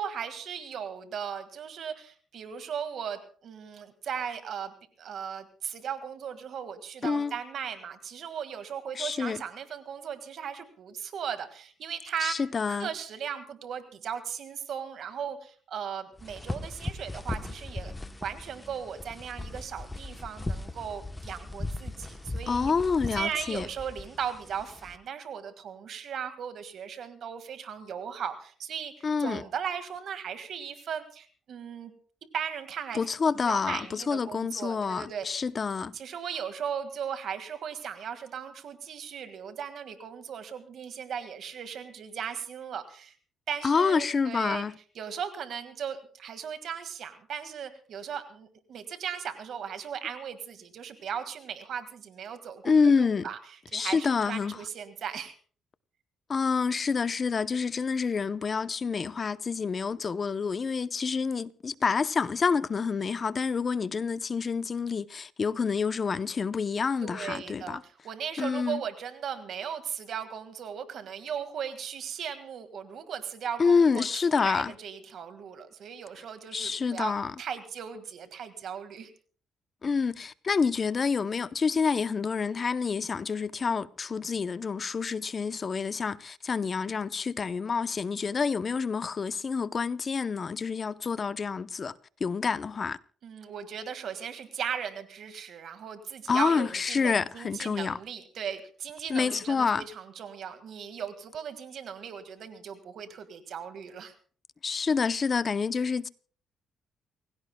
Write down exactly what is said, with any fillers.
还是有的，就是比如说我，嗯，在呃比呃辞掉工作之后，我去到嗯，丹麦嘛，其实我有时候回头想是，想，那份工作其实还是不错的，因为它是的，课时量不多，比较轻松，然后呃每周的薪水的话，其实也完全够我在那样一个小地方能够养活自己。所以哦，虽了解，然有时候领导比较烦，但是我的同事啊和我的学生都非常友好，所以总嗯，的来说呢，还是一份嗯一般人看来不错比较的，不满意的错的工工作。对对作，对，是的，其实我有时候就还是会想，要是当初继续留在那里工作，说不定现在也是升职加薪了。但哦，是是对，吧？有时候可能就还是会这样想，但是有时候，嗯，每次这样想的时候，我还是会安慰自己，就是不要去美化自己没有走过的路嗯，吧，就是还是的，是专注很好。现在。嗯，是的，是的，就是真的是人不要去美化自己没有走过的路，因为其实你你把它想象的可能很美好，但是如果你真的亲身经历，有可能又是完全不一样的哈，对的，对吧？我那时候如果嗯我真的没有辞掉工作，我可能又会去羡慕我如果辞掉工嗯，作是出来的的，这一条路了，所以有时候就是是不要的。太纠结、太焦虑。嗯，那你觉得有没有就现在也很多人，他们也想就是跳出自己的这种舒适圈，所谓的像像你一样这样去敢于冒险，你觉得有没有什么核心和关键呢？就是要做到这样子勇敢的话，嗯，我觉得首先是家人的支持，然后自己要有哦，一定的是很经济重要，能力。对，经济能没力真的非错。常重要。你有足够的经济能力，我觉得你就不会特别焦虑了。是的，是的，感觉就是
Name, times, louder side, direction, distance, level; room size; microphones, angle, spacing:
voice 1, 0.0-17.9 18.2-22.7 23.1-31.9 32.3-33.0 33.5-35.4 35.9-43.1 43.5-44.7 45.0-53.4 53.7-55.4 67.0-79.1 93.2-104.1, right 8 dB, 65° right, 1.8 m, -37 dB
voice 2, 9.0-9.4 12.2-12.9 22.5-23.7 29.0-29.4 32.9-35.9 43.6-44.8 52.6-53.2 53.7-54.6 56.3-67.8 68.4-68.8 73.6-74.7 76.5-77.3 79.8-91.9 92.2-93.0 96.3-98.0 99.1-99.8 104.6-106.1, left 5 dB, 40° left, 0.7 m, -28 dB
sound 1, 16.2-25.0, left 2 dB, 15° left, 1.0 m, -38 dB
29.5 x 16.0 x 2.3 m
cardioid pair, 90°, 0 cm